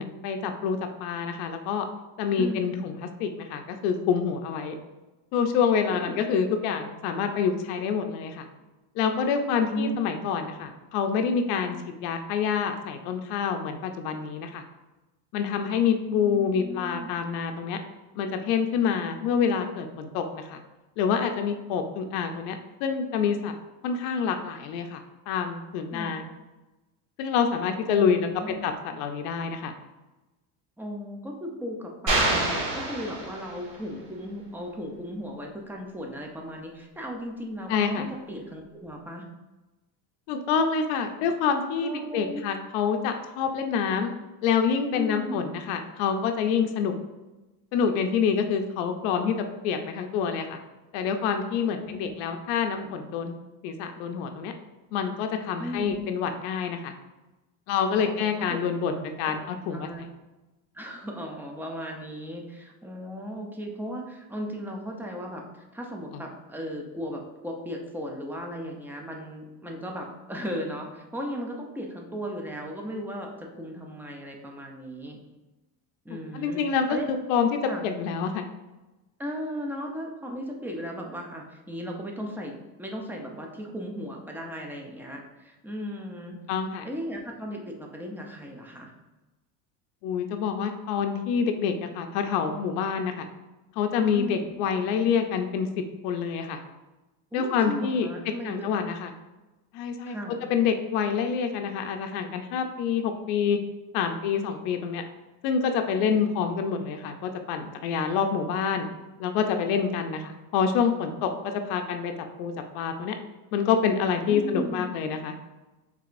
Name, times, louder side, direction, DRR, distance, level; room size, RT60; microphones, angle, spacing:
voice 1, 0.0-1.9 2.2-2.9 3.2-4.7 5.3-8.5 9.0-14.6 15.3-17.8 18.1-20.6 21.0-23.5 23.8-26.2 27.2-28.3 28.6-29.7 37.7-38.0 40.3-44.1 44.4-46.9 47.7-49.4 49.6-50.6 50.9-53.4 53.6-54.5 54.9-56.9 57.7-59.9 76.1-77.5 77.8-78.5 86.5-86.9 90.0-93.3 93.8-95.7 96.0-96.6 97.3-98.1 98.4-99.1 99.7-100.2 100.5-103.6 103.9-105.0 105.4-108.9 109.2-112.1 112.4-113.1 113.5-115.3, left 6 dB, 85° left, 6 dB, 0.6 m, -27 dB
voice 2, 2.4-3.2 5.9-6.2 9.6-10.0 16.2-17.1 25.9-26.2 27.9-28.8 30.8-39.3 41.8-42.4 44.9-45.5 51.8-52.4 52.7-52.9 55.6-56.0 58.0-58.6 58.9-59.3 59.7-60.0 60.7-75.2 76.0-76.6 76.9-77.0 77.6-77.9 79.2-86.4 86.8-88.9 94.1-94.4 97.3-98.7 100.1-100.4 114.3-114.9, equal, 5° right, 1 dB, 0.4 m, -36 dB
sound 1, 32.1-33.8, right 2 dB, 50° right, 1.5 m, -26 dB
4.7 x 3.4 x 2.5 m, 1.1 s
cardioid pair, 120°, 46 cm